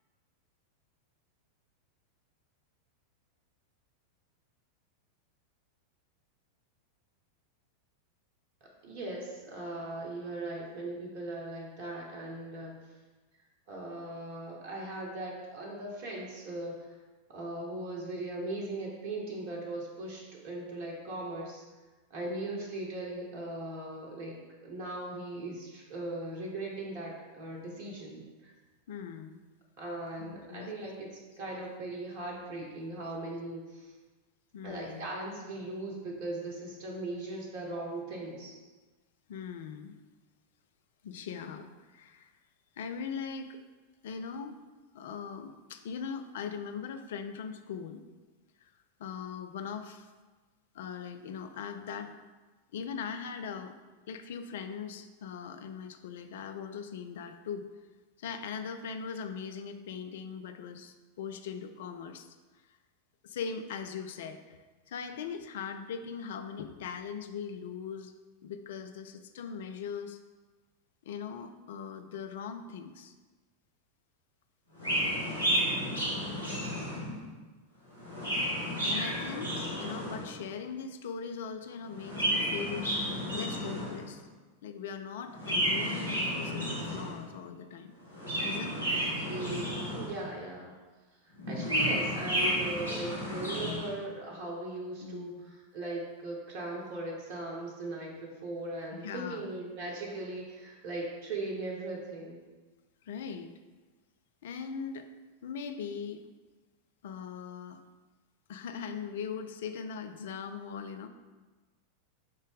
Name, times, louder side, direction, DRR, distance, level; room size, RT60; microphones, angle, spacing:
voice 1, 8.8-12.7 13.7-17.0 17.3-21.6 22.1-28.5 29.8-33.9 34.6-38.5 89.3-90.7 91.2-102.4, right 2 dB, 45° right, -2 dB, 0.8 m, -39 dB
voice 2, 28.9-29.4 30.2-30.7 34.5-35.1 39.3-40.0 41.0-42.3 42.8-43.6 44.0-44.6 44.9-48.0 48.6-48.7 49.0-50.1 50.7-52.1 52.7-53.7 54.1-57.7 58.2-62.3 63.2-68.1 68.4-70.2 71.0-73.1 78.8-84.2 84.6-87.9 88.4-88.9 95.0-95.5 98.9-99.5 103.0-103.6 104.4-105.1 105.4-106.2 107.0-107.8 108.5-111.1, left 6 dB, 55° left, 8 dB, 0.3 m, -40 dB
Chirp tweet, 74.8-77.2 77.9-80.4 81.9-84.1 85.3-87.2 88.0-90.3 91.4-93.9, equal, 85° left, 1.2 m, -32 dB
5.1 x 2.7 x 3.4 m, 1.3 s
figure-of-eight pair, 90°, 0 cm